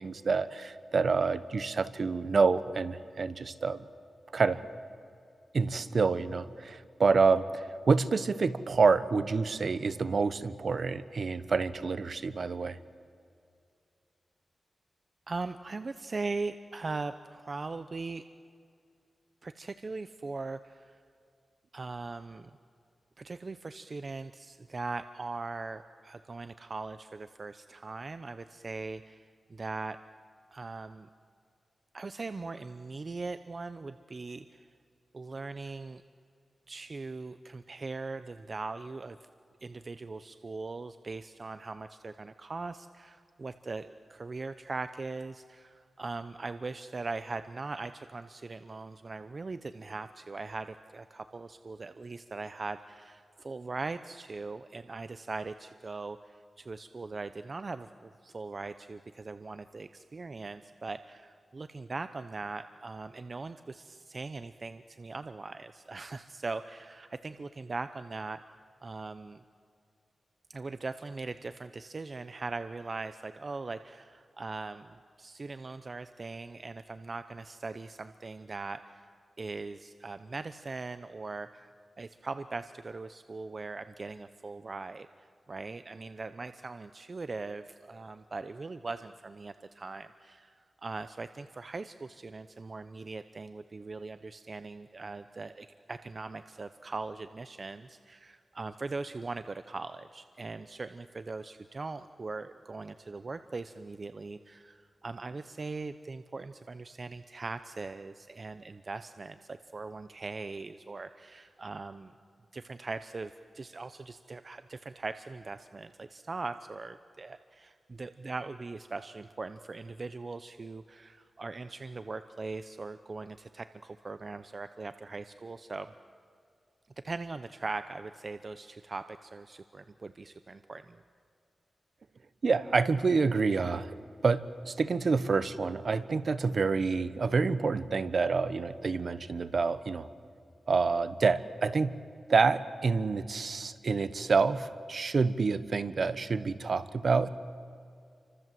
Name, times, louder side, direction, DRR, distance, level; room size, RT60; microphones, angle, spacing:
voice 1, 0.0-3.8 4.3-4.6 5.5-12.8 132.4-134.0 134.2-140.1 140.7-141.9 142.3-147.3, right 4 dB, 60° right, 13 dB, 1.1 m, -27 dB
voice 2, 15.3-18.2 19.4-21.0 21.7-22.5 23.2-30.0 30.5-31.1 31.9-34.7 35.1-36.0 36.7-39.2 39.6-68.4 68.8-69.4 70.5-79.0 79.4-81.7 82.0-85.1 85.5-112.1 112.5-125.9 127.0-131.0, right 3 dB, 45° right, 11 dB, 0.8 m, -40 dB
30.0 x 25.0 x 7.7 m, 2.3 s
wide cardioid pair, 85°, 0 cm